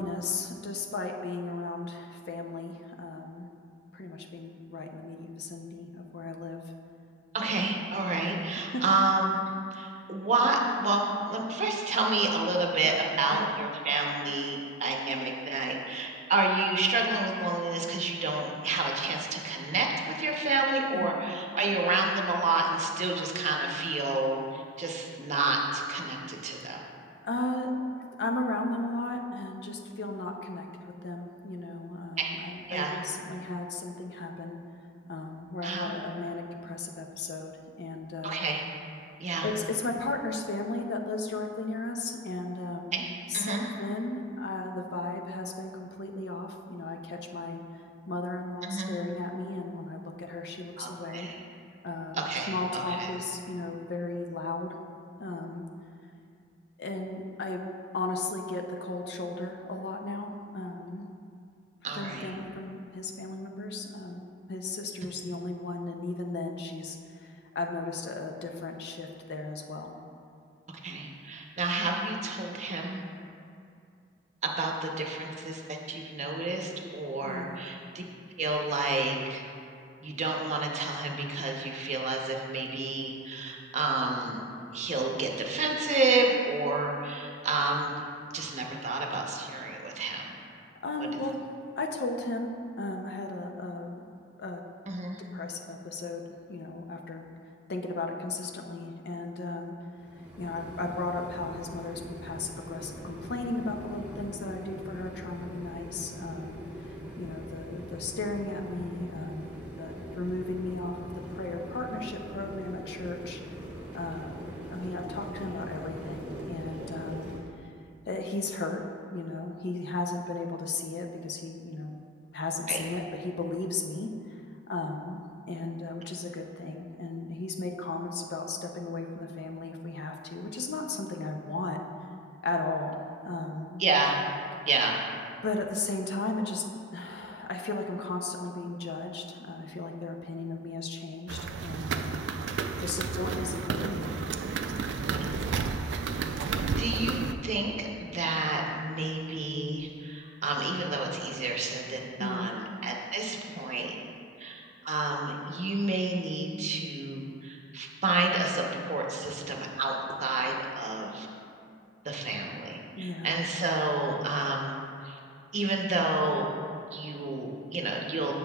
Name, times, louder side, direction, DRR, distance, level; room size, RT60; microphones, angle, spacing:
voice 1, 0.0-3.5 3.9-6.6 8.7-8.8 13.3-13.5 20.9-21.2 27.2-34.6 35.1-37.5 37.8-38.4 39.4-43.0 43.3-47.6 48.1-51.3 51.8-54.8 55.2-55.6 56.8-57.6 57.9-61.1 61.9-70.0 77.2-77.6 90.8-91.4 91.8-92.5 92.8-94.0 94.4-94.6 95.3-96.2 96.5-97.3 97.7-99.7 100.4-106.6 107.2-113.4 113.9-117.3 118.1-118.8 119.1-122.0 122.3-125.2 125.5-131.8 132.4-133.8 135.4-136.6 136.9-142.3 142.8-144.3 145.2-145.5 152.2-152.5 162.9-163.3, left 3 dB, 65° left, 4 dB, 0.5 m, -35 dB
voice 2, 7.3-9.2 9.7-26.8 32.2-32.3 32.7-33.0 35.6-35.9 38.2-38.6 39.2-39.5 42.9-43.7 48.6-48.9 50.8-51.4 52.2-53.1 61.8-62.4 70.8-73.0 74.4-78.0 78.4-79.4 80.0-84.4 84.7-87.9 88.3-90.3 91.0-91.1 94.9-95.2 122.7-122.8 133.8-134.2 134.7-135.0 145.1-145.3 146.8-154.0 154.4-161.3 162.0-164.8 165.0-165.2 165.5-166.5 166.8-168.3, right 3 dB, 40° right, 1 dB, 0.7 m, -30 dB
sound 1, 99.9-117.4, equal, 10° right, 1.2 m, -42 dB
sound 2, 141.3-147.3, right 5 dB, 90° right, 0.3 m, -32 dB
8.8 x 6.5 x 2.3 m, 2.3 s
head